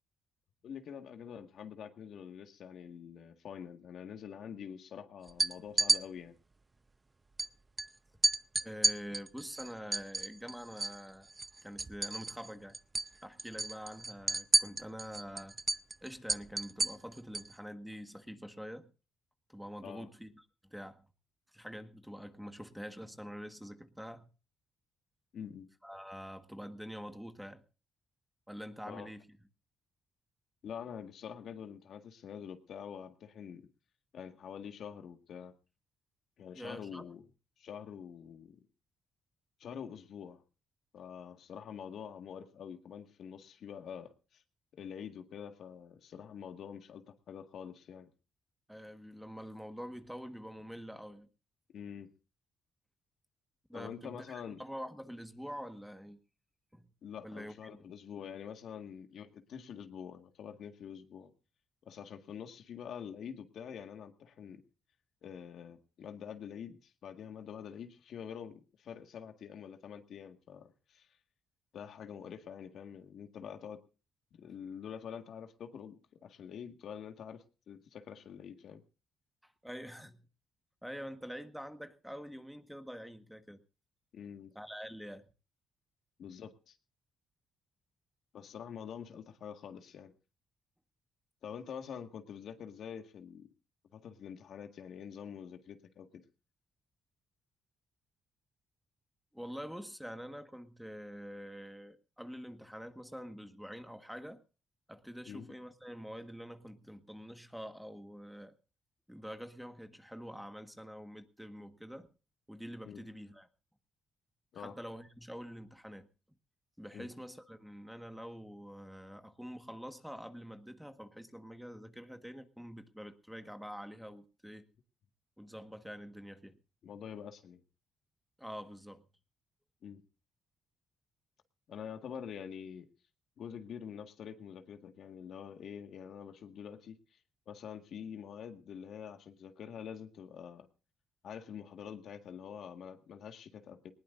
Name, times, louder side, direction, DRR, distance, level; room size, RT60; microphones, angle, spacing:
voice 1, 0.6-6.3 19.8-20.1 25.3-25.7 28.8-29.1 30.6-33.6 34.1-35.5 36.4-37.2 37.6-38.6 39.6-40.4 40.9-44.4 44.7-48.1 51.7-52.1 53.7-54.6 57.0-61.3 61.8-64.6 65.2-71.1 71.7-73.8 74.4-75.9 76.2-78.8 84.1-84.5 86.2-86.8 88.3-90.1 91.4-93.5 93.9-96.2 105.3-105.5 112.8-113.0 114.5-114.7 116.9-117.1 126.8-127.6 129.8-130.0 131.7-132.9 133.4-137.0 137.5-140.7 141.2-143.9, left 8 dB, 70° left, 7 dB, 1.8 m, -46 dB
sound 1, 5.3-6.0 7.4-7.5 7.8-7.9 8.2-11.0 11.3-12.5 12.7-13.1 13.4-17.5, right 3 dB, 25° right, 0.6 m, -31 dB
voice 2, 8.6-11.3 11.6-12.8 13.2-15.6 16.0-18.9 19.5-21.0 21.5-24.3 25.8-27.6 28.5-29.3 36.5-37.0 48.7-51.3 53.7-56.2 56.7-56.9 57.2-57.7 79.4-80.3 80.8-83.6 84.5-85.3 99.3-104.4 104.9-108.5 109.1-112.1 112.5-113.5 114.5-116.1 116.8-124.7 125.4-126.6 128.4-129.0, equal, ahead, 8 dB, 1.5 m, -46 dB
19.5 x 19.0 x 2.6 m, 0.34 s
cardioid pair, 80°, 0 cm